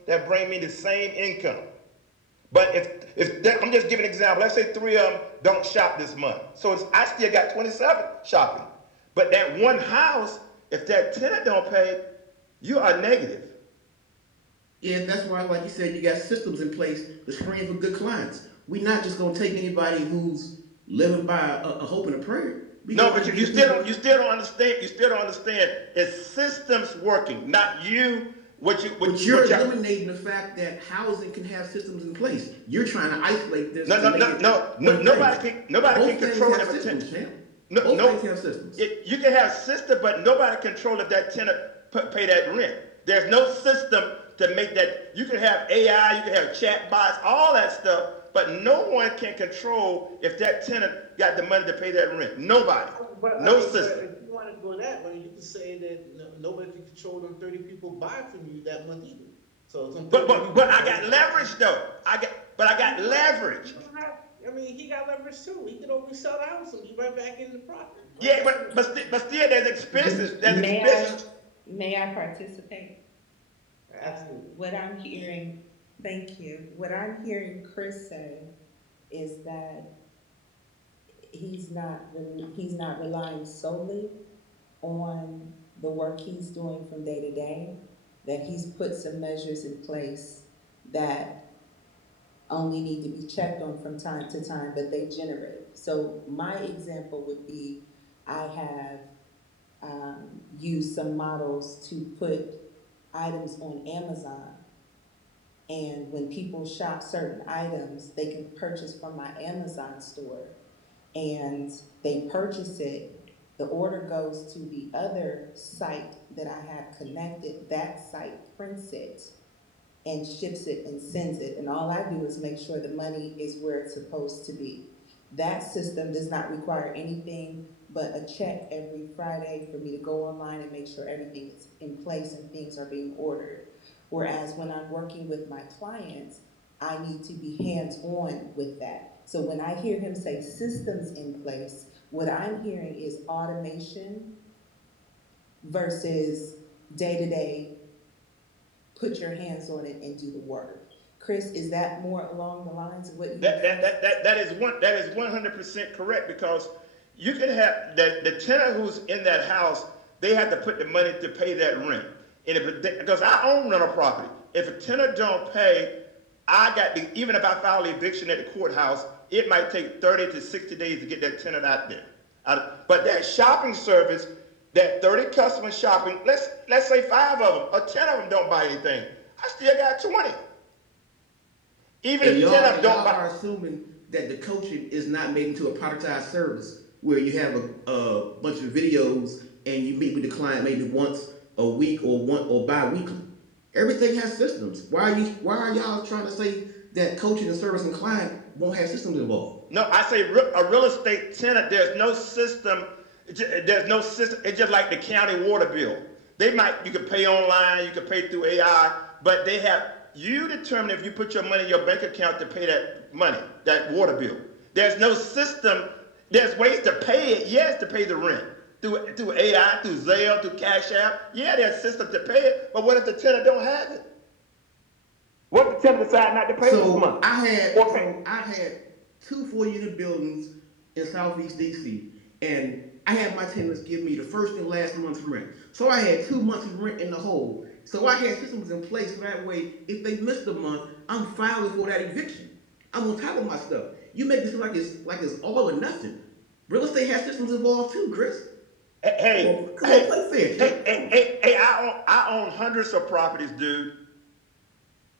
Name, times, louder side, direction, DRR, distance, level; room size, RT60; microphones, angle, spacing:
voice 1, 0.1-1.6 2.5-2.8 3.2-8.6 9.2-10.4 10.7-12.0 12.6-13.4 22.9-25.7 25.9-28.2 28.6-29.1 29.5-29.6 33.9-36.1 36.4-36.9 37.7-38.1 38.8-41.5 41.9-42.7 43.1-44.1 44.4-44.9 45.1-48.0 48.3-50.9 51.2-52.8 53.5-53.6 60.1-62.3 62.6-63.6 68.2-70.5 70.8-71.0 153.4-156.7 157.2-159.8 160.2-162.0 162.5-164.3 164.5-165.9 166.5-169.0 169.3-172.0 172.4-172.6 172.9-174.2 174.7-179.1 179.4-180.3 182.0-183.3 199.7-202.8 203.3-206.0 206.4-208.9 209.2-209.8 210.2-212.8 213.1-213.4 213.7-214.4 214.8-215.8 216.3-218.4 218.8-224.0 225.5-227.1 227.7-228.1 228.3-228.4 249.0-249.5 249.8-250.0 250.6-253.9, right 4 dB, 35° right, 7 dB, 0.6 m, -21 dB
voice 2, 14.8-18.3 18.7-20.5 20.9-22.5 22.8-23.8 29.0-34.3 34.8-35.3 36.0-37.3 37.8-38.8 182.2-183.8 184.1-186.7 187.0-189.4 189.7-191.3 191.6-193.2 193.7-196.6 196.9-198.3 198.5-199.5 226.6-228.7 229.2-230.4 231.0-232.0 232.4-232.8 233.1-235.4 235.7-237.6 237.9-240.8 241.1-242.5 242.9-243.8 244.1-246.1 246.7-248.4 249.3-251.1, right 3 dB, 85° right, 3 dB, 0.7 m, -25 dB
voice 3, 52.9-59.3 59.7-61.5 62.7-68.9 73.9-74.5, right 3 dB, 65° right, 8 dB, 1.0 m, -34 dB
voice 4, 69.9-71.1 71.7-72.9 74.0-75.6 76.0-78.5 79.1-79.8 81.3-84.1 84.8-85.5 85.8-87.7 88.2-90.4 90.8-91.3 92.5-97.8 98.3-99.0 99.8-102.4 103.1-104.5 105.7-110.5 111.1-113.0 113.6-116.0 116.3-118.3 118.6-119.3 120.0-124.7 125.3-127.6 127.9-131.6 131.8-136.3 136.8-144.2 145.6-146.5 146.9-147.7 149.0-150.6 151.2-153.8, left 1 dB, 35° left, 5 dB, 1.1 m, -33 dB
8.8 x 4.2 x 4.9 m, 0.80 s
head